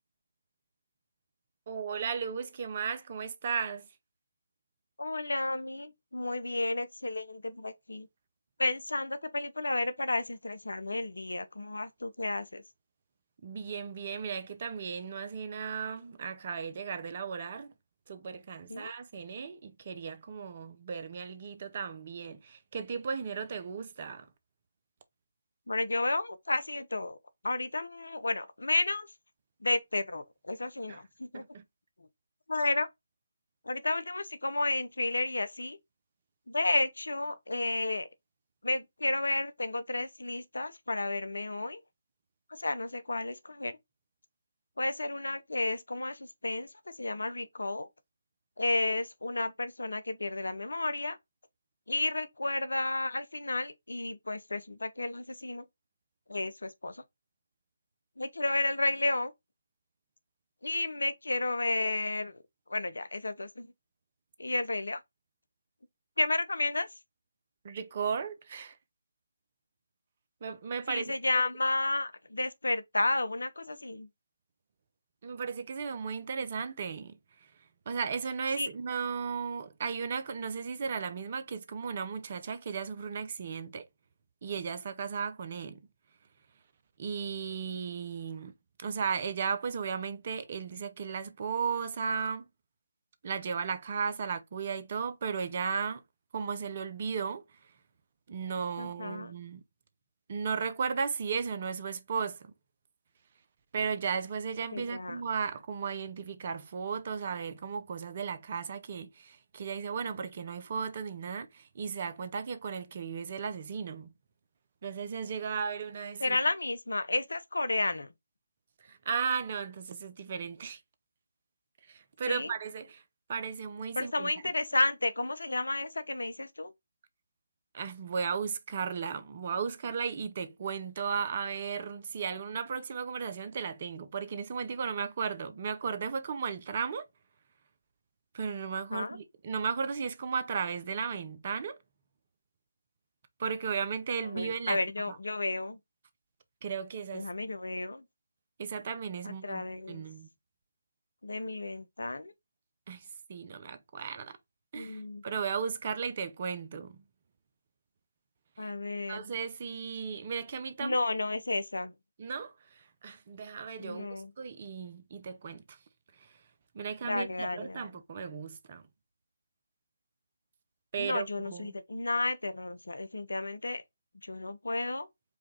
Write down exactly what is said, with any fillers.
Hola Luz, ¿qué más? ¿Cómo estás? Hola, Ami. Muy bien, excelente por aquí. Pensando qué película ver para desestresarme del día. ¿Cómo vas tú? ¿Qué haces? Bien, bien, mira que también no hace nada, acabé de llegar de laborar, súper cansada, ¿Sí? cené y quería como verme alguito también. ¿Qué tipo de género te gusta? Bueno, yo veo casi de todo. Ahorita no, bueno, menos de terror. Eso sí, no. Bueno, ahorita último estoy como en thriller y así. De hecho, eh, me quiero ver, tengo tres listas para verme hoy. O sea, no sé cuál escoger. Puede ser una que es como de suspenso, que se llama Recall. Es una persona que pierde la memoria y recuerda al final y pues resulta que el asesino es su esposo. Me quiero ver El Rey León y me quiero ver, bueno, ya, esas dos. Y El Rey León. ¿Qué me recomiendas? ¿Record? Me, me Sí, parece se que, llama Despertado, una cosa así. me parece que se ve muy interesante. O sea, eso no es, Sí, no, hay una, no sé si será la misma, que es como una muchacha que ella sufre un accidente y ella está casada con él. Y, o sea, ella pues obviamente, él dice que es la esposa, la lleva a la casa, la cuida y todo, pero ella, como se le olvidó, no, ajá. no recuerda si eso no es su esposo. Pero ya después ella empieza Ya. como a, como a identificar fotos, a ver como cosas de la casa que, que ella dice, bueno, porque no hay fotos ni nada, y se da cuenta que con el que vive es el asesino. No sé si has llegado a ver una de esas. Será la misma. Esta es coreana, Ah, no, entonces es diferente. Pero ¿sí? parece, parece muy Pero está muy similar. interesante. ¿Cómo se llama esa que me dices tú? Ah, voy a buscarla, voy a buscarla y, y te cuento a, a ver si algo en una próxima conversación te la tengo, porque en ese momento no me acuerdo. Me acordé fue como el trama, pero no me acuerdo, Ajá. no me acuerdo si es como a través de la ventana, porque obviamente él A vive ver, en a la ver, yo, casa. yo veo. Creo que esa, es- Déjame, yo veo esa también es a muy buena. través de mi ventana. Ay, sí, no me acuerdo. Mm, Pero voy a buscarla y te cuento. a No ver. sé si, mira que a mí tampoco, No, no es esa. ¿no? Ah, déjame, yo No. busco y, y te cuento. Mira que a mí el Dale, terror dale, a ver. tampoco me gusta, No, pero yo no soy de nada de terror. O sea, definitivamente yo no puedo.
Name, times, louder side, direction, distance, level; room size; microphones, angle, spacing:
voice 1, 1.7-3.9 13.4-17.7 18.1-24.3 30.9-31.0 31.3-31.6 67.6-68.8 70.4-71.4 75.2-77.5 77.9-83.9 84.4-85.8 87.0-88.5 88.8-92.5 93.2-96.0 96.3-97.6 98.3-99.6 100.3-102.5 103.7-114.1 114.8-116.4 118.8-120.8 121.8-123.0 123.3-124.3 127.7-137.1 138.3-141.8 143.4-144.8 145.1-145.2 146.6-147.3 148.6-150.3 152.9-154.4 154.7-157.0 158.6-158.7 159.1-160.9 162.2-165.8 166.2-166.4 166.7-168.8 170.9-171.7, right 6 dB, 30° right, 0.5 m, -35 dB
voice 2, 5.0-8.1 8.6-12.6 18.7-18.9 25.7-27.2 27.4-29.1 29.6-31.5 32.5-32.9 33.6-35.8 36.5-38.1 38.6-41.8 42.5-43.8 44.8-47.9 48.6-51.2 51.9-55.7 56.3-57.0 58.2-59.3 60.6-62.4 62.7-63.7 64.4-65.0 66.2-66.9 70.9-74.1 78.6-78.7 98.8-99.3 104.7-105.2 116.2-118.1 122.3-122.5 123.9-126.7 138.9-139.2 144.2-145.8 147.1-148.1 149.2-150.0 151.2-152.3 154.7-155.2 158.6-159.2 160.8-161.9 163.8-164.3 167.0-167.9 171.0-173.8 174.2-175.1, left 2 dB, 60° left, 0.6 m, -32 dB
4.8 x 2.3 x 3.9 m
figure-of-eight pair, 150°, 0 cm